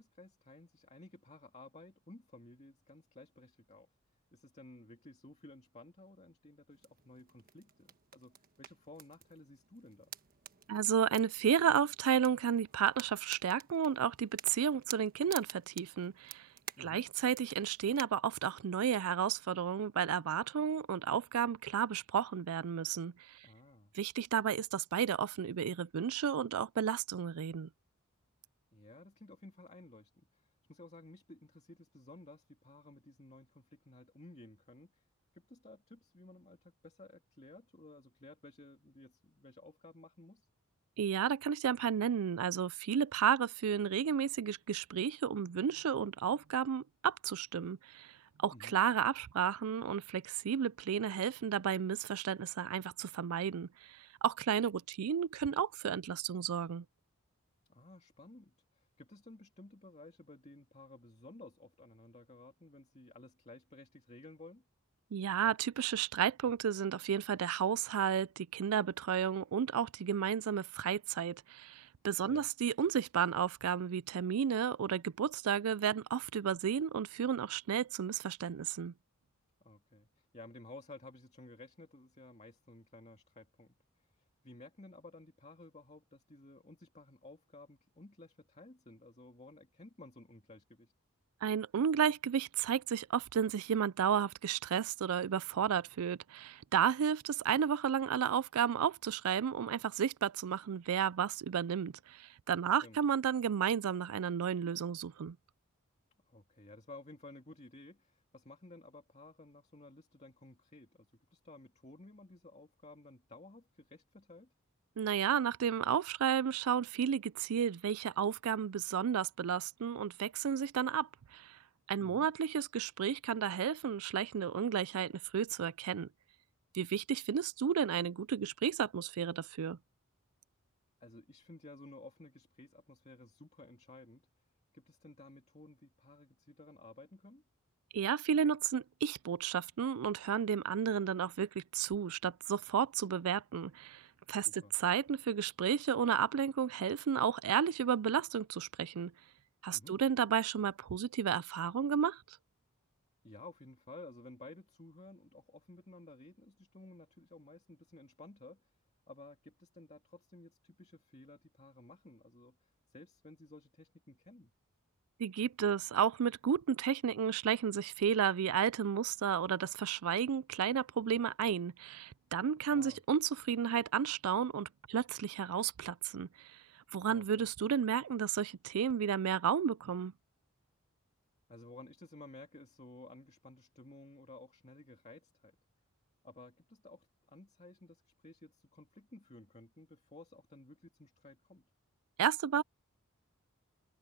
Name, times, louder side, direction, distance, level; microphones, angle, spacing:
voice 1, 0.0-3.9 4.3-10.1 16.8-17.1 23.4-23.9 28.7-35.0 35.3-40.5 48.5-48.8 57.7-64.6 72.2-72.5 79.6-83.7 84.2-90.9 102.8-103.0 106.3-114.5 122.0-122.3 131.0-134.2 134.7-137.4 144.5-144.7 149.7-150.0 153.2-158.7 159.1-164.5 172.7-173.0 177.1-177.5 181.5-185.6 186.2-191.6, left 2 dB, 30° left, 2.2 m, -55 dB
sound 1, 6.7-18.1, right 10 dB, 40° right, 1.4 m, -50 dB
voice 2, 10.7-16.5 16.8-23.4 23.9-27.7 41.0-48.1 48.4-56.8 65.1-78.9 91.4-105.4 115.0-121.6 121.9-126.1 126.7-129.8 137.9-144.0 144.3-149.1 149.6-152.2 165.2-176.3 176.9-180.1 192.2-192.6, right 8 dB, 90° right, 0.4 m, -32 dB
head